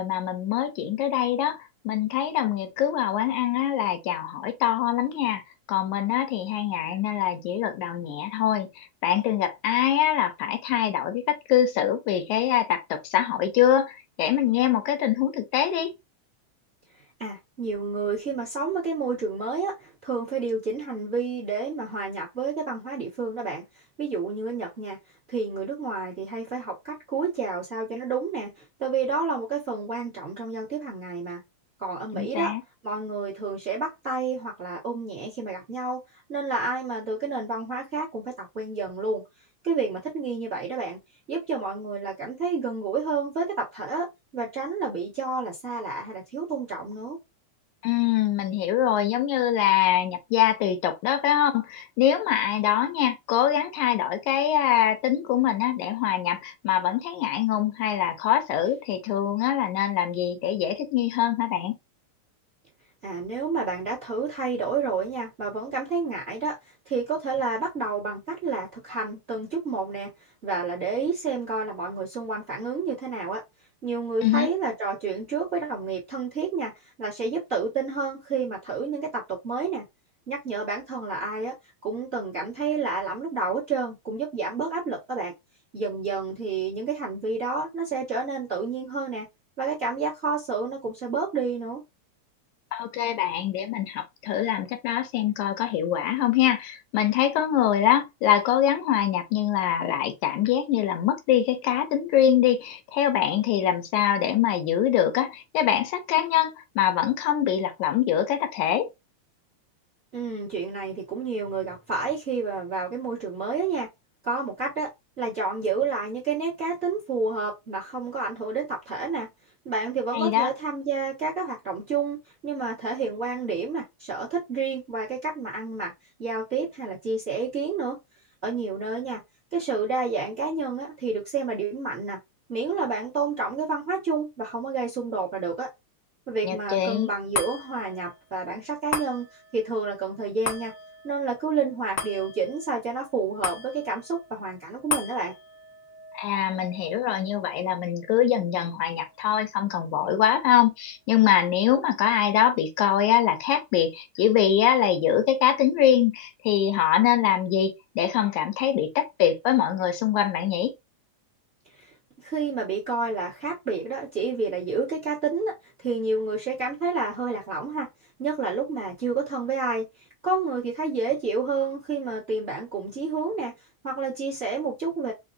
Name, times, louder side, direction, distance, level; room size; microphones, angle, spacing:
voice 1, 0.0-1.6 1.9-5.4 5.7-15.9 32.1-32.6 47.8-61.8 74.2-74.5 92.7-108.9 120.1-120.5 136.4-137.1 146.1-160.7, left 11 dB, 85° left, 2.1 m, -24 dB
voice 2, 17.2-23.6 24.0-25.0 25.3-28.5 28.8-31.4 31.8-32.5 32.8-36.0 36.3-39.2 39.6-41.0 41.3-44.1 44.3-47.2 63.0-66.5 66.8-70.1 70.4-73.4 73.8-76.7 77.0-79.9 80.3-81.5 81.8-85.3 85.7-89.3 89.6-91.8 110.1-113.9 114.2-114.9 115.2-119.3 119.6-122.2 122.4-125.9 126.2-128.0 128.4-129.2 129.5-132.2 132.5-135.7 136.3-139.2 139.5-140.7 141.0-145.3 161.8-161.9 162.2-165.5 165.8-167.9 168.2-169.9 170.2-173.5 173.8-175.1, right 4 dB, 25° right, 1.5 m, -29 dB
clock chime, 137.3-149.9 150.4-150.5, left 4 dB, 60° left, 0.7 m, -37 dB
5.0 x 2.8 x 2.6 m
omnidirectional pair, 3.4 m